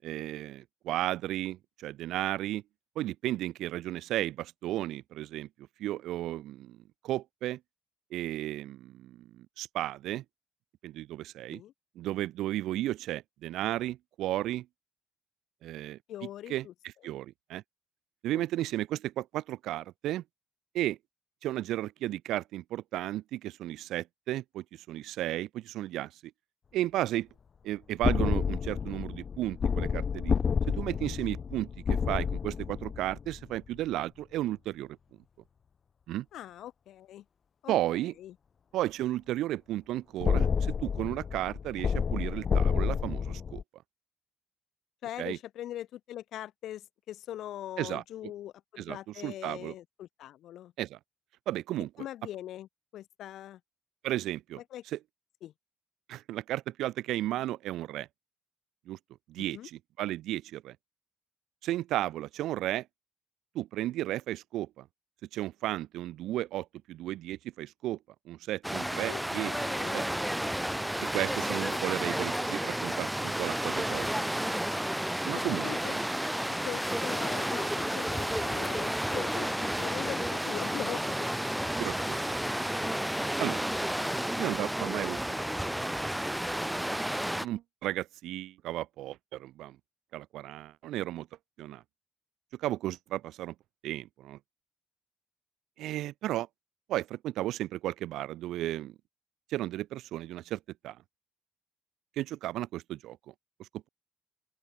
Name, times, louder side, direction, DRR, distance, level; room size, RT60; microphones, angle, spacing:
voice 1, 0.0-2.6 2.9-5.5 5.8-6.8 7.0-7.6 8.1-10.2 10.8-11.6 11.9-14.6 15.6-16.0 16.5-16.7 17.0-17.6 18.2-20.2 20.7-21.0 21.4-26.1 26.7-27.3 27.6-30.4 30.7-35.0 36.1-36.2 37.7-38.1 38.7-43.6 45.2-45.4 47.8-48.0 48.8-49.0 49.2-49.7 50.8-51.0 51.5-51.9 54.0-54.6 54.9-55.0 56.1-58.1 58.9-59.0 59.3-60.7 61.6-62.8 63.5-64.8 65.3-68.0 68.2-69.5 69.9-70.0 71.0-74.2 75.3-76.0 81.8-82.2 83.4-83.6 84.4-85.4 85.7-85.9 87.4-89.8 90.1-91.3 91.6-91.8 92.6-93.5 93.8-94.4 95.8-96.5 96.9-98.9 99.5-101.0 102.2-103.2 103.6-103.9, right 14 dB, 85° right, 5.0 m, -34 dB
voice 2, 16.1-16.7 17.0-17.1 18.3-18.4 36.3-37.2 37.6-38.3 45.0-50.7 52.0-52.7 52.9-53.6 54.5-54.8 55.4-55.5 59.5-59.7 69.1-69.2 69.5-70.0 75.3-75.9 76.5-81.3, left 12 dB, 80° left, 6.3 m, -41 dB
sound 1, 28.0-33.7 40.2-43.6, left 6 dB, 45° left, 5.4 m, -29 dB
sound 2, 68.6-87.5, equal, 5° right, 1.9 m, -31 dB
open air
cardioid pair, 90°, 0 cm